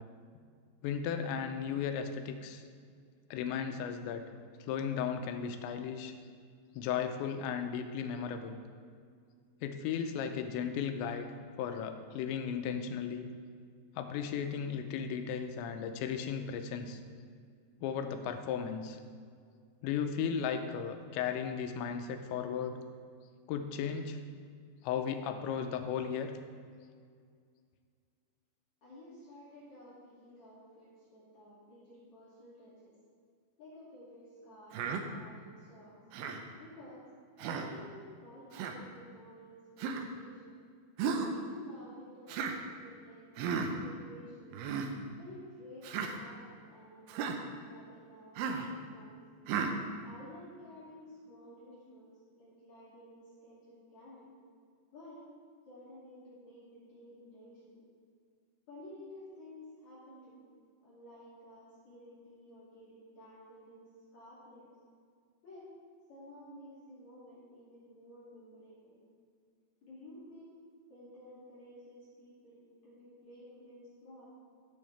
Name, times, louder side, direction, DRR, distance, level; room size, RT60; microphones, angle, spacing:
voice 1, 0.8-2.6 3.3-4.3 4.6-6.1 6.7-8.6 9.6-11.3 11.6-13.3 14.0-17.0 17.8-19.0 19.8-22.8 23.5-24.2 24.8-26.3, left 7 dB, 90° left, 7 dB, 2.9 m, -35 dB
voice 2, 28.8-32.9 33.6-35.9 36.6-37.0 37.4-40.6 41.3-44.6 45.2-49.2 50.0-54.3 54.9-55.2 55.7-57.8 58.7-60.4 60.8-64.7 65.4-65.6 66.1-69.0 69.8-70.5 70.9-74.3, left 1 dB, 45° left, -10 dB, 3.1 m, -53 dB
Human voice, 34.7-35.0 36.1-36.4 37.4-37.7 38.5-38.8 39.8-40.1 41.0-41.3 42.3-42.6 43.4-43.7 44.5-44.9 45.8-46.1 47.1-47.4 48.4-48.7 49.5-49.7, right 6 dB, 85° right, 2.3 m, -34 dB
15.0 x 7.0 x 3.3 m, 2.1 s
omnidirectional pair, 5.1 m